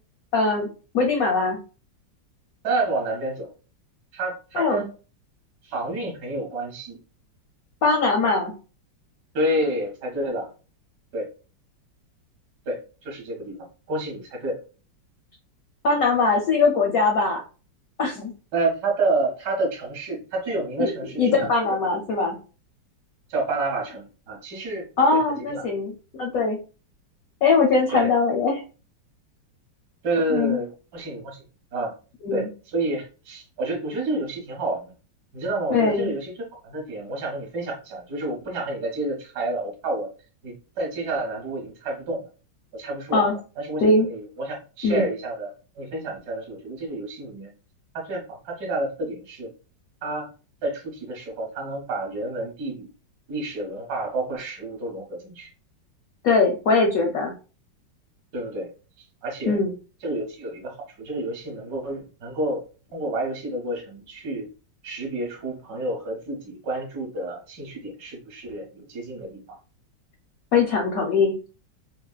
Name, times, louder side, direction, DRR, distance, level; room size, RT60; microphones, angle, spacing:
voice 1, 0.3-0.7 0.9-1.6 4.5-4.9 7.8-8.5 15.8-17.4 18.0-18.3 20.8-20.9 21.2-22.4 25.0-26.6 27.4-28.6 30.3-30.6 32.2-32.5 35.7-36.1 43.1-43.3 43.8-44.1 44.8-45.0 56.2-57.3 59.5-59.7 70.5-71.5, left 4 dB, 70° left, 2 dB, 0.8 m, -21 dB
voice 2, 2.6-3.5 4.1-4.9 5.7-7.0 9.3-10.5 11.1-11.3 12.7-13.6 13.9-14.6 18.5-21.5 23.3-25.6 27.9-28.1 30.0-31.4 31.7-31.9 32.3-34.9 35.3-36.3 36.6-40.1 40.4-42.2 42.7-43.2 43.6-47.5 47.9-49.5 50.0-50.3 50.6-52.9 53.3-55.5 58.3-58.7 59.2-59.6 60.0-62.6 62.9-64.5 64.8-69.6, right 2 dB, 60° right, -1 dB, 1.3 m, -29 dB
4.0 x 2.0 x 2.2 m, 0.34 s
omnidirectional pair, 2.0 m